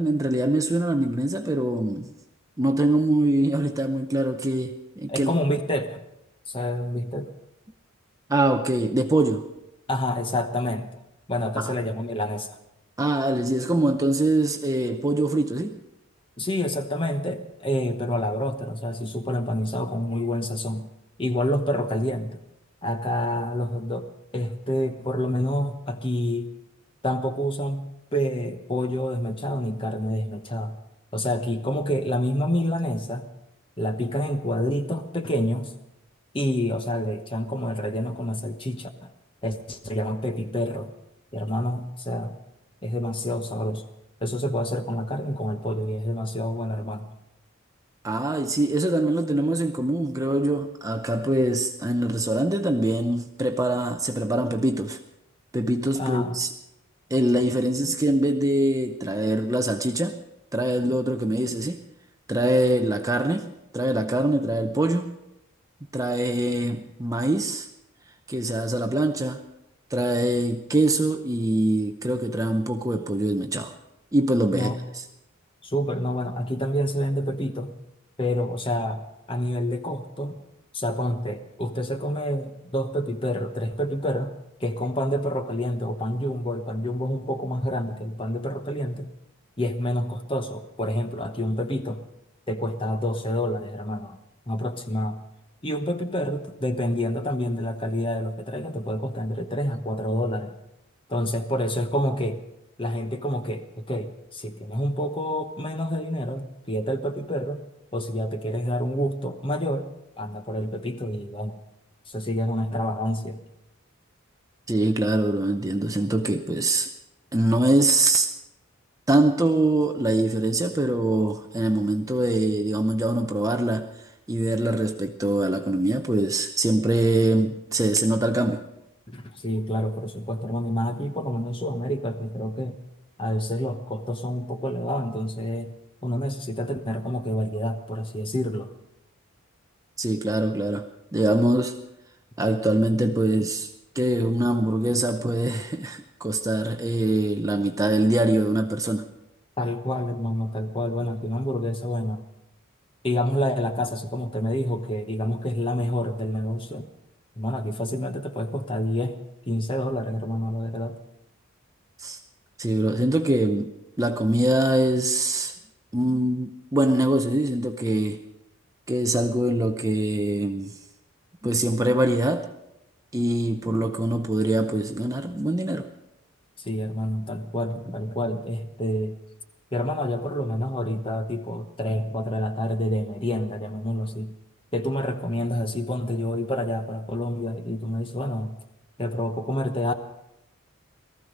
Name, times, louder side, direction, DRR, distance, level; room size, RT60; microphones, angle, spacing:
voice 1, 0.0-2.1 2.6-5.3 8.3-9.5 11.6-11.7 13.0-15.8 48.0-55.0 55.5-56.5 57.1-60.2 60.5-61.8 62.3-65.2 65.9-67.7 68.3-69.4 69.9-73.7 74.1-75.0 114.7-116.9 117.3-118.4 119.1-123.9 124.3-128.6 140.0-141.8 142.4-143.7 144.0-149.1 162.0-162.2 162.6-163.7 164.0-165.5 165.9-168.2 168.9-170.8 171.4-172.5 173.1-175.9, right 1 dB, 15° right, 6 dB, 0.6 m, -23 dB
voice 2, 5.1-6.0 6.5-7.3 9.9-10.9 11.3-12.6 16.4-20.9 21.2-22.4 22.8-24.1 24.3-26.5 27.0-30.8 31.1-33.3 33.8-35.7 36.3-39.1 39.4-40.9 41.3-42.4 42.8-43.8 44.2-47.1 56.0-56.4 74.5-74.8 75.6-77.7 78.2-80.4 80.7-84.3 84.6-89.1 89.6-92.0 92.5-94.2 94.5-95.2 95.6-100.5 101.1-102.4 102.8-107.6 107.9-109.9 110.2-111.6 112.1-113.4 129.1-132.9 133.2-135.7 136.0-138.7 149.6-152.2 153.0-156.9 157.4-159.2 159.5-161.0 176.6-179.2 179.7-184.3 184.7-188.6 189.0-189.9, left 1 dB, 25° left, 7 dB, 1.1 m, -28 dB
18.5 x 14.5 x 5.4 m, 0.88 s
head